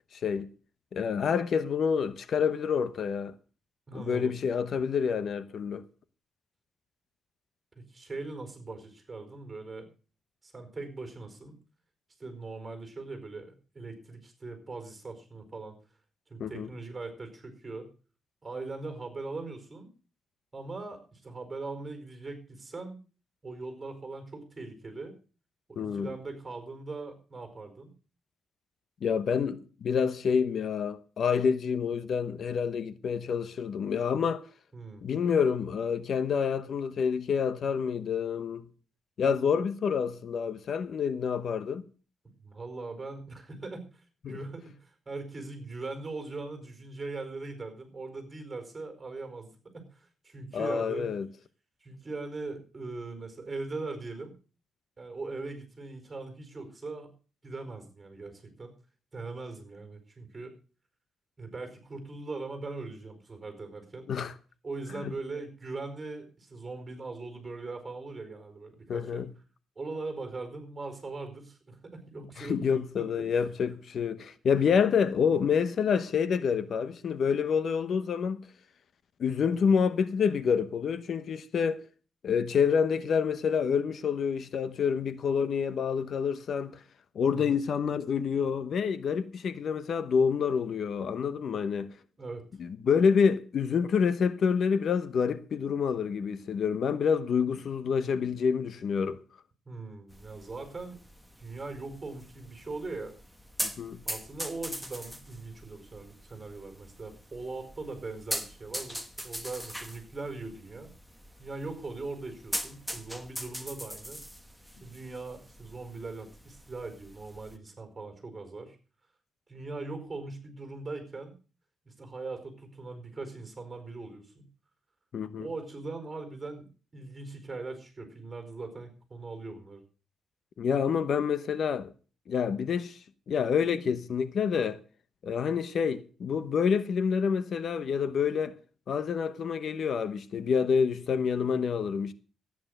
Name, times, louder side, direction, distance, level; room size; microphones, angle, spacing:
voice 1, 0.1-0.5 0.9-3.3 3.9-5.8 16.4-16.7 25.8-26.1 29.0-34.4 35.0-38.6 39.2-41.8 44.2-44.4 50.5-51.3 64.1-64.3 68.9-69.3 72.4-78.5 79.2-81.8 82.2-86.8 87.1-91.9 92.6-99.2 103.6-104.0 125.1-125.5 130.6-131.9 132.3-133.0 133.3-134.8 135.2-138.6 138.9-142.1, left 6 dB, 60° left, 0.9 m, -28 dB
voice 2, 3.9-4.3 7.7-9.9 10.4-11.5 12.2-15.7 16.3-17.9 18.4-19.9 20.5-23.0 23.4-25.1 25.7-27.9 34.7-35.0 42.4-43.8 44.3-51.1 51.8-54.3 55.0-57.1 57.4-58.7 59.1-60.5 61.4-64.1 64.6-69.2 69.7-73.2 74.6-74.8 87.3-87.6 92.2-92.4 99.6-101.0 101.4-103.1 104.0-110.9 111.4-114.2 114.8-118.8 119.5-121.3 121.8-124.5 125.4-129.8, right 3 dB, 25° right, 4.8 m, -40 dB
sound 1, 100.1-117.6, equal, ahead, 1.3 m, -42 dB
13.5 x 9.6 x 6.6 m
cardioid pair, 110°, 0 cm